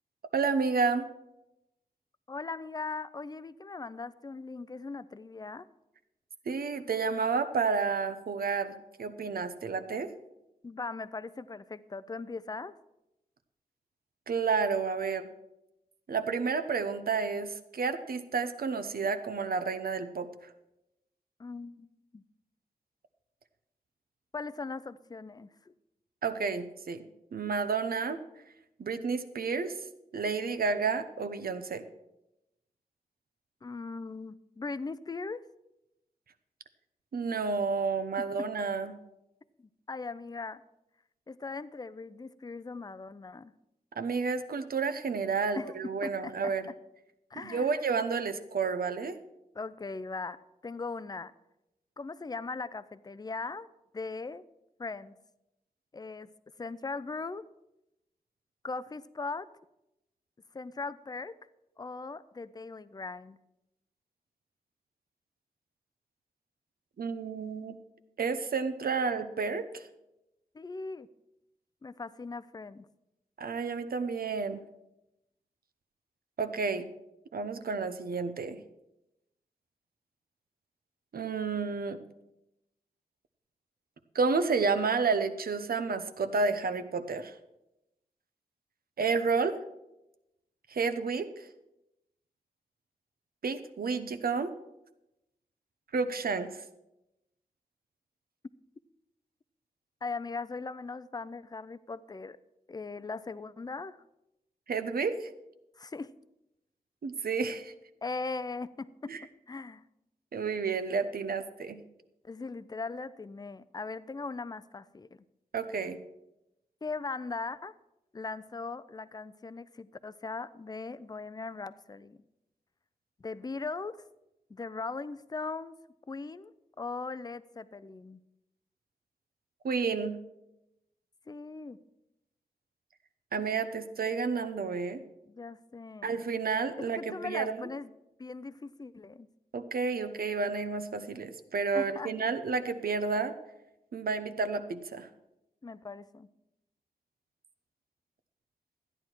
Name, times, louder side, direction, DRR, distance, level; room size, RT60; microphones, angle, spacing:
voice 1, 0.3-1.1 6.5-10.1 14.3-15.3 16.1-20.5 26.2-27.0 27.3-28.2 28.8-29.7 30.1-31.8 37.1-38.9 44.0-46.6 47.4-49.2 67.0-67.8 68.2-69.9 73.4-74.6 76.4-76.9 77.3-78.6 81.1-82.0 84.1-87.4 89.0-89.6 90.7-91.5 93.4-94.5 95.9-96.6 104.7-105.3 107.0-107.7 109.1-109.2 110.3-111.8 115.5-116.0 129.6-130.2 133.3-135.0 136.0-137.6 139.5-143.3 143.9-145.1, right 5 dB, 80° right, 10 dB, 0.9 m, -31 dB
voice 2, 2.3-5.7 10.6-12.7 21.4-21.9 22.1-22.2 24.3-25.7 33.6-35.4 38.2-38.5 39.6-40.6 41.3-43.5 45.5-45.8 46.0-46.5 47.3-47.8 49.5-51.3 52.0-53.7 53.9-54.4 54.8-55.1 55.9-56.3 56.6-57.4 58.6-59.5 60.5-61.4 61.8-63.4 70.5-71.1 71.8-72.9 100.0-102.4 102.7-104.0 105.8-106.1 108.0-109.1 109.5-109.8 112.2-115.2 116.8-117.7 118.1-122.2 123.2-124.0 124.5-125.8 126.1-128.2 131.3-131.8 135.3-136.2 136.8-137.9 138.2-139.3 141.7-142.1 145.6-146.3, left 4 dB, 25° left, 16 dB, 0.4 m, -39 dB
13.5 x 9.9 x 4.5 m, 0.90 s
wide cardioid pair, 125°, 15 cm